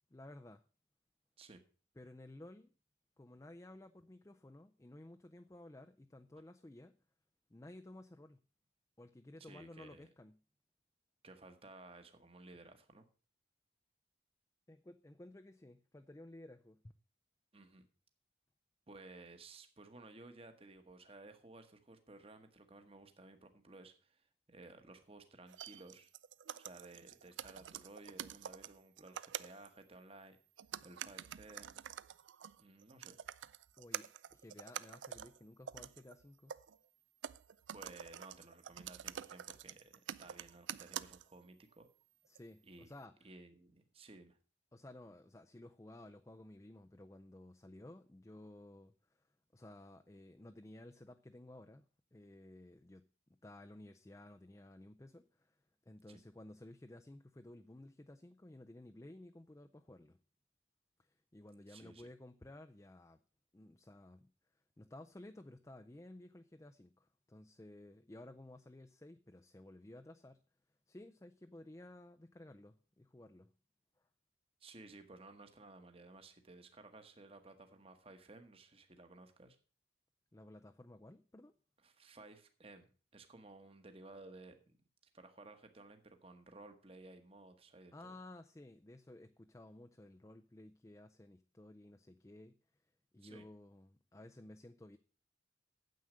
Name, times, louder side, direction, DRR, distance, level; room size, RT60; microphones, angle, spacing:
voice 1, 0.1-0.6 2.0-2.7 3.2-7.0 7.5-8.4 9.0-10.4 14.7-16.8 33.8-36.5 42.3-43.2 44.7-51.8 52.1-53.0 53.4-55.6 55.9-60.2 61.0-63.2 63.5-64.3 64.8-70.4 70.9-73.5 74.0-74.1 80.3-81.5 87.9-92.6 93.1-95.0, left 1 dB, 15° left, 7 dB, 0.4 m, -55 dB
voice 2, 9.4-10.1 11.2-13.1 17.5-17.8 18.9-26.1 26.6-30.4 30.8-31.8 32.6-33.2 37.7-41.9 42.6-42.9 43.2-44.4 56.1-56.2 61.7-62.1 74.6-79.6 81.8-84.8 85.1-88.2 93.2-93.5, right 2 dB, 30° right, 8 dB, 1.1 m, -56 dB
sound 1, 25.5-29.7 30.6-36.8 37.2-41.5 42.4-42.5, right 10 dB, 80° right, 0.4 m, -47 dB
9.3 x 7.9 x 6.2 m, 0.38 s
head